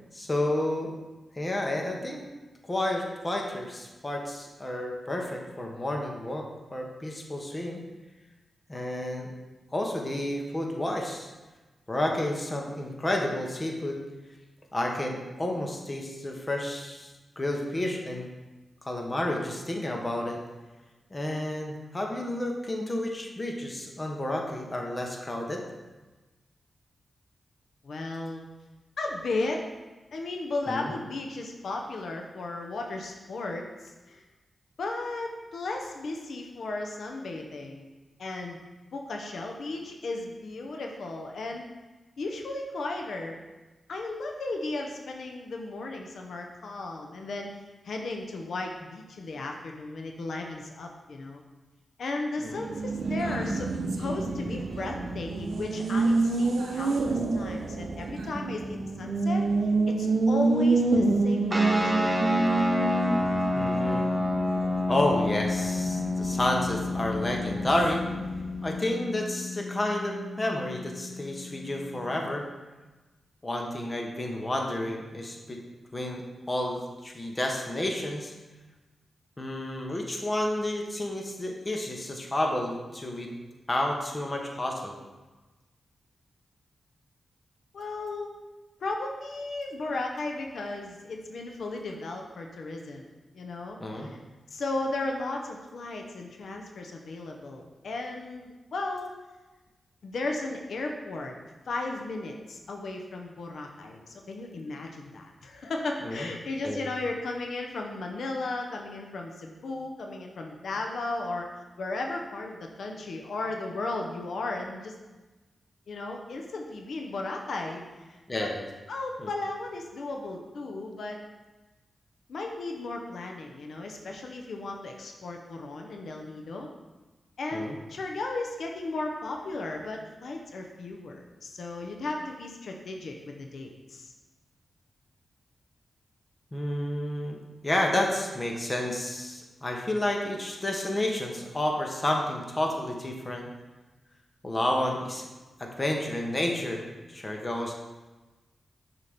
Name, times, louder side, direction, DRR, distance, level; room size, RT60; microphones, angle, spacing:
voice 1, 0.1-0.9 1.3-2.2 2.6-7.8 8.7-9.3 9.7-11.3 11.9-14.0 14.7-17.1 17.4-18.3 18.9-20.4 21.1-25.6 30.7-30.9 52.4-52.6 63.5-64.1 64.9-68.0 68.6-72.5 73.4-75.6 75.9-78.3 79.4-83.3 83.7-84.9 93.8-94.1 106.0-106.3 106.6-106.9 118.3-118.6 119.2-119.3 127.5-127.7 136.5-137.4 137.6-143.5 144.4-145.2 145.6-147.7, left 1 dB, 30° left, 1 dB, 1.1 m, -30 dB
voice 2, 27.8-28.4 29.0-29.6 30.1-34.2 34.8-37.9 38.2-38.6 38.9-41.7 42.2-43.4 43.9-47.5 47.8-51.4 52.0-53.7 54.0-59.4 59.9-62.6 87.7-88.3 88.8-93.0 93.3-94.2 94.5-99.1 100.0-101.4 101.7-111.5 111.8-115.0 115.9-117.8 118.1-118.5 118.9-121.2 122.3-126.7 127.4-134.1, left 2 dB, 75° left, 2 dB, 0.6 m, -35 dB
Race car auto racing, 52.5-68.7, right 3 dB, 85° right, 0.6 m, -28 dB
sound 1, 61.5-72.4, left 2 dB, 15° right, 0.9 m, -30 dB
6.6 x 2.9 x 5.0 m, 1.2 s
cardioid pair, 55°, 0 cm